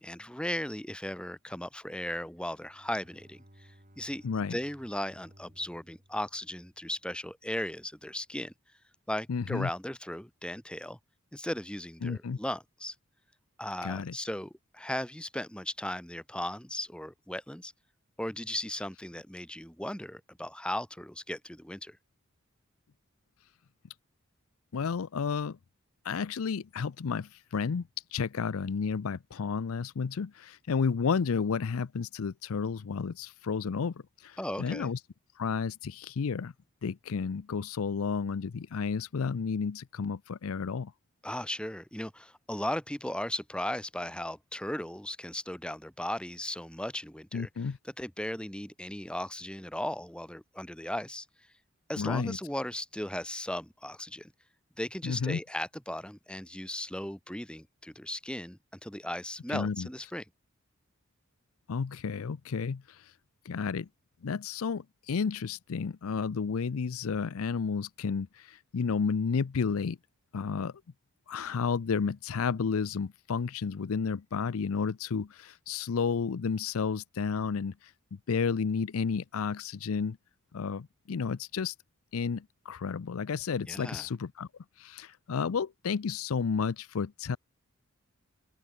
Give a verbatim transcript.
and rarely, if ever, come up for air while they're hibernating. You see, Right. they rely on absorbing oxygen through special areas of their skin, like Mm-hmm. around their throat and tail, instead of using their Mm-hmm. lungs. Uh, Got it. so, have you spent much time near ponds or wetlands? Or did you see something that made you wonder about how turtles get through the winter? Well, uh, I actually helped my friend check out a nearby pond last winter, and we wonder what happens to the turtles while it's frozen over. Oh, And I okay. was surprised to hear they can go so long under the ice without needing to come up for air at all. Ah, sure. You know, a lot of people are surprised by how turtles can slow down their bodies so much in winter Hmm. that they barely need any oxygen at all while they're under the ice. As long as the Right. water still has some oxygen, they can just Hmm. stay at the bottom and use slow breathing through their skin until the ice Got melts in the it. spring. Okay. Okay. Got it. That's so interesting. Uh, the way these uh, animals can, you know, manipulate uh, how their metabolism functions within their body in order to slow themselves down and barely need any oxygen. Uh, you know, it's just incredible. Like I said, it's like a Yeah. superpower. Uh, well, thank you so much for telling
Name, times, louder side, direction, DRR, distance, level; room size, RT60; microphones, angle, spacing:
voice 1, 0.0-4.2 4.5-8.5 9.1-11.0 11.3-13.0 13.6-17.7 18.2-22.0 34.4-34.9 41.2-47.5 48.0-51.3 51.9-54.3 54.8-60.2 83.7-84.1, left 1 dB, 5° left, 1.8 m, -37 dB
Bowed string instrument, 2.2-7.5, equal, 35° right, 4.8 m, -60 dB
voice 2, 4.2-4.6 9.3-9.7 12.0-12.4 13.8-14.2 24.7-25.6 26.0-35.0 35.4-36.5 36.8-40.9 47.3-47.8 52.0-52.4 55.0-55.4 59.5-59.9 61.7-63.0 63.5-63.9 64.2-70.0 70.3-70.7 71.3-77.7 78.1-80.2 80.5-81.7 82.1-84.5 84.8-87.4, left 5 dB, 85° left, 0.5 m, -32 dB
open air
head